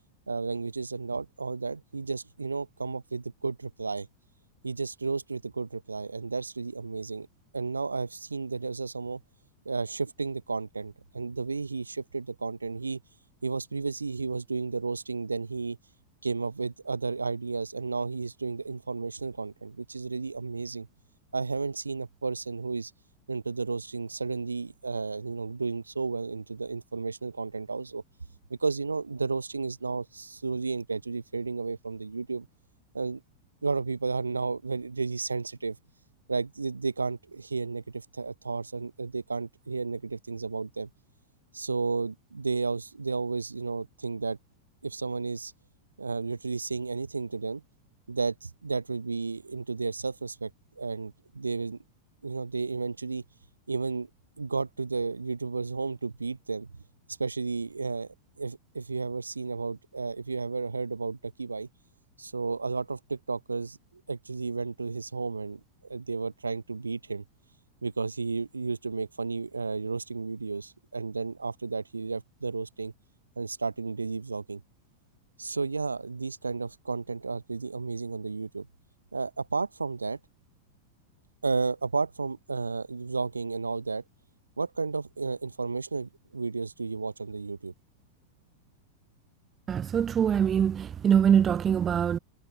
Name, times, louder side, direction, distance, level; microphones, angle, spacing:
voice 1, 0.3-4.1 4.6-7.3 7.5-9.2 9.6-13.0 13.4-15.8 16.2-20.9 21.3-22.9 23.3-28.0 28.5-32.5 32.9-33.2 33.6-35.8 36.3-40.9 41.5-44.4 44.8-45.5 46.0-47.6 48.1-50.5 50.8-51.8 52.2-53.2 53.7-54.1 54.4-56.8 57.2-61.7 62.2-67.2 67.8-72.9 73.4-74.6 75.4-78.7 79.1-80.2 81.4-84.0 84.6-87.7, right 4 dB, 80° right, 1.2 m, -32 dB
voice 2, 89.7-92.2, right 8 dB, 25° right, 0.4 m, -23 dB
figure-of-eight pair, 90°, 0 cm